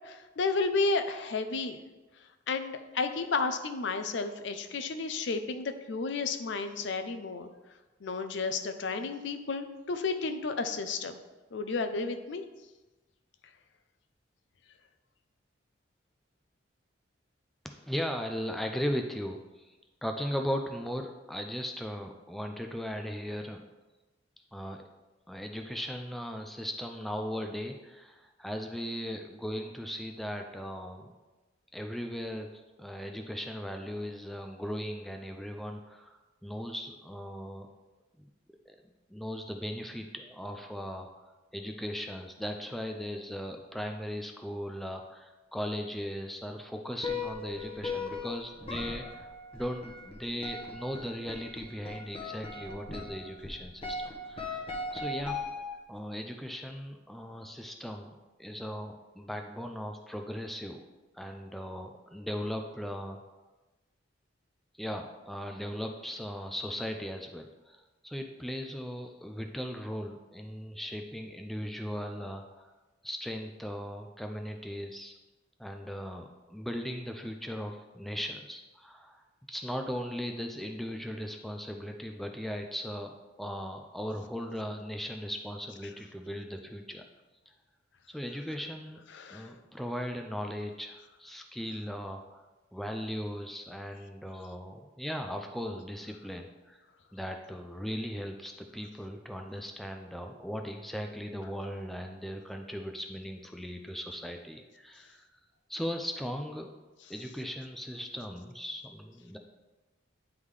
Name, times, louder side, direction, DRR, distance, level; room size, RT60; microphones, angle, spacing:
voice 1, 0.0-1.8 2.5-7.5 8.0-11.2 11.5-12.4 89.1-89.5, left 4 dB, 65° left, 8 dB, 0.5 m, -32 dB
voice 2, 17.8-19.7 20.0-23.6 24.5-24.8 25.3-31.1 31.7-37.7 38.2-38.3 38.7-55.4 55.9-60.8 61.1-63.2 64.7-72.7 73.0-75.1 75.6-87.0 88.1-89.0 89.3-92.4 92.7-96.8 97.1-105.3 105.7-106.7 107.1-109.4, equal, ahead, 4 dB, 0.3 m, -38 dB
sound 1, 47.0-56.0, left 3 dB, 30° left, 0.8 m, -39 dB
9.5 x 3.6 x 3.3 m, 1.1 s
head